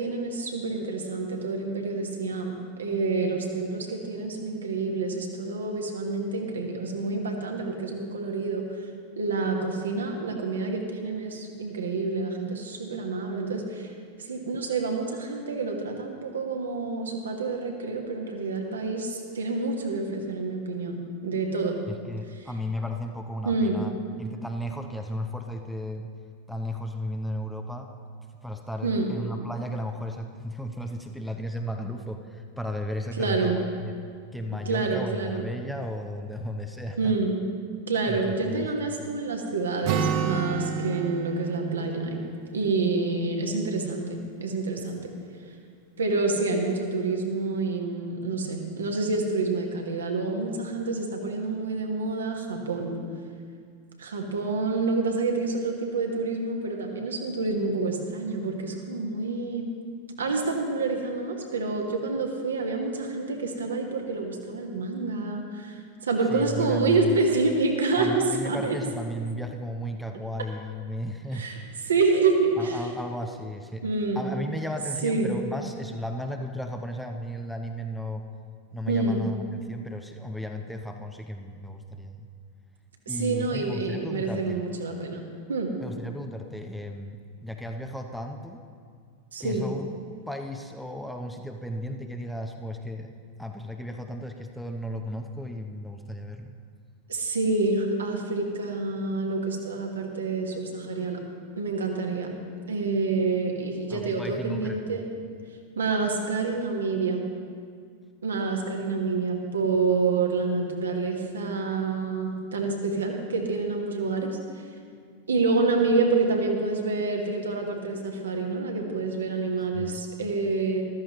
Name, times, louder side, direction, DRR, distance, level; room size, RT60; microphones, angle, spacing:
voice 1, 0.0-8.7 9.2-13.9 14.2-21.8 22.4-22.5 23.4-23.8 28.8-29.1 33.2-33.6 34.5-35.5 37.0-37.4 37.9-42.2 42.5-45.1 46.0-53.0 54.0-59.7 60.2-68.1 68.4-68.8 71.3-71.6 71.9-72.8 73.8-74.3 75.0-75.4 78.9-79.2 83.1-85.7 89.3-89.7 97.1-101.2 101.6-102.4 102.7-105.1 105.8-107.2 108.2-114.3 115.3-120.8, right 3 dB, 70° right, 2 dB, 1.4 m, -28 dB
voice 2, 21.9-23.9 24.2-26.1 26.5-27.9 28.4-34.0 34.3-37.2 38.1-38.7 66.3-67.2 68.0-71.5 72.6-73.8 74.1-78.2 78.7-82.3 83.1-84.6 85.8-88.6 89.4-89.9 90.3-93.1 93.4-96.5 103.9-105.0 119.7-120.0, equal, ahead, 4 dB, 0.7 m, -34 dB
Acoustic guitar, 39.8-43.6, right 8 dB, 45° right, 0.8 m, -31 dB
14.0 x 13.0 x 3.1 m, 2.1 s
figure-of-eight pair, 90°, 0 cm